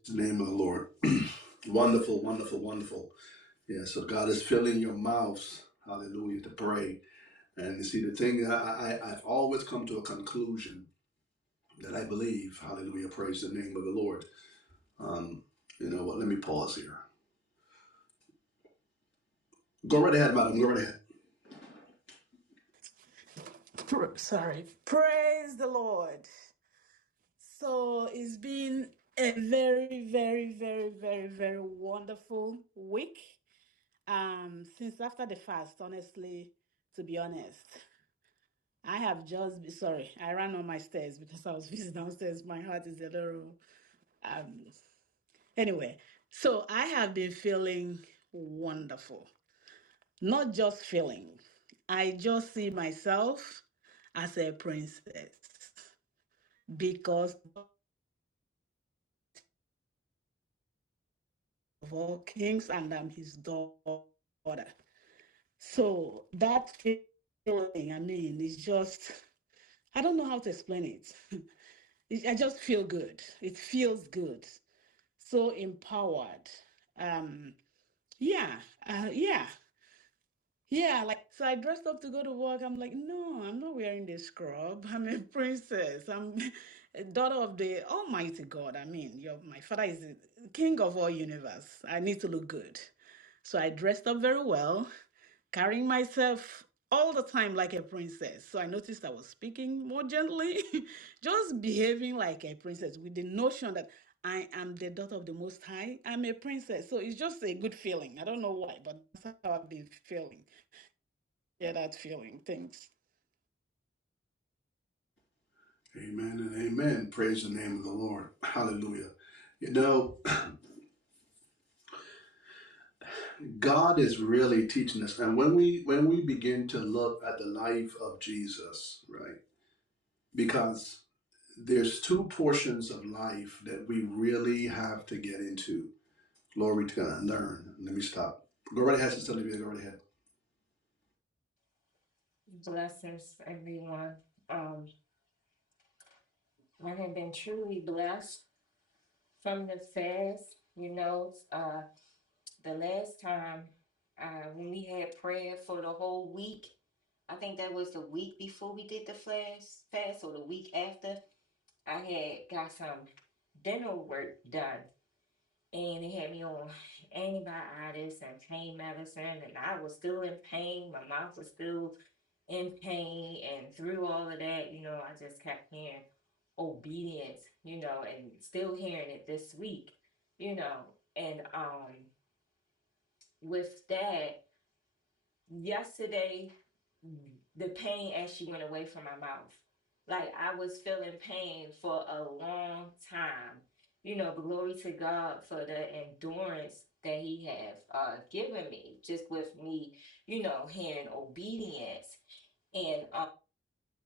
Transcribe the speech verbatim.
In the name of the Lord. Wonderful, wonderful, wonderful. Yeah, so God is filling your mouths, hallelujah, to pray. And you see, the thing, I, I, I've always come to a conclusion that I believe, hallelujah, praise the name of the Lord. Um, you know what, let me pause here. Go right ahead, madam, go right ahead. Sorry. Praise the Lord. So it's been a very, very, very, very, very wonderful week. Um, since after the fast, honestly, to be honest, I have just been, sorry, I ran on my stairs because I was busy downstairs. My heart is a little, um, anyway. So I have been feeling wonderful. Not just feeling. I just see myself as a princess because of all kings, and I'm his daughter. So that feeling, I mean, is just, I don't know how to explain it. I just feel good. It feels good. So empowered. Um, yeah, uh, yeah. Yeah, like, so I dressed up to go to work. I'm like, no, I'm not wearing this scrub. I'm a princess. I'm a daughter of the Almighty God. I mean, your my father is the king of all universe. I need to look good. So I dressed up very well, carrying myself all the time like a princess. So I noticed I was speaking more gently, just behaving like a princess with the notion that I am the daughter of the Most High. I'm a princess. So it's just a good feeling. I don't know why, but that's how I've been feeling. Yeah, that feeling. Thanks. Amen and amen. Praise the name of the Lord. Hallelujah. You know, God is really teaching us. And when we when we begin to look at the life of Jesus, right? Because there's two portions of life that we really have to get into. Glory to God and learn. Let me stop. Go right ahead, Sister Olivia. Go right ahead. Blessings, everyone. Um, I have been truly blessed from the fast. You know, uh, the last time uh, when we had prayer for the whole week, I think that was the week before we did the fast, fast or the week after, I had got some dental work done. And it had me on antibiotics and pain medicine, and I was still in pain. My mouth was still in pain, and through all of that, you know, I just kept hearing obedience, you know, and still hearing it this week, you know. And um, with that, yesterday, the pain actually went away from my mouth. Like, I was feeling pain for a long time. You know, but glory to God for the endurance that he have uh, given me, just with me, you know, hearing obedience. And uh,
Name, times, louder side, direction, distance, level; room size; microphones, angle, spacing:
voice 1, 0.0-7.3 7.6-10.8 11.8-14.5 15.0-15.4 15.8-17.0 19.8-20.9 21.4-21.8 115.9-120.7 121.9-122.8 123.0-129.3 130.3-131.0 131.6-135.9 136.6-138.3 138.7-139.9, right 1 dB, 70° left, 4.0 m, -31 dB
voice 2, 23.3-26.5 27.6-28.9 29.2-33.3 34.1-36.5 37.0-37.8 38.8-43.5 44.2-44.6 45.6-45.9 46.3-48.0 48.3-49.2 49.7-49.8 50.2-51.4 51.9-53.6 54.1-55.3 55.8-55.9 56.7-57.6 61.8-64.0 64.5-64.7 65.6-67.0 67.5-69.2 69.9-71.7 72.1-74.6 75.3-76.6 77.0-77.5 78.2-79.6 80.7-95.0 95.5-96.6 96.9-103.9 104.2-110.4 110.7-110.9 111.6-112.9, right 4 dB, 45° right, 0.4 m, -34 dB
voice 3, 142.5-144.2 144.5-144.9 146.8-148.4 149.4-150.4 150.8-151.9 152.6-153.7 154.2-156.6 157.3-161.2 161.9-163.1 163.5-164.9 165.7-171.9 172.5-176.0 176.6-177.4 177.6-179.8 180.4-182.1 183.4-184.4 185.5-186.6 187.0-189.5 190.1-193.6 194.0-202.0 202.3-202.5 202.7-203.2, left 1 dB, 45° left, 1.8 m, -39 dB
9.4 x 7.0 x 2.2 m
head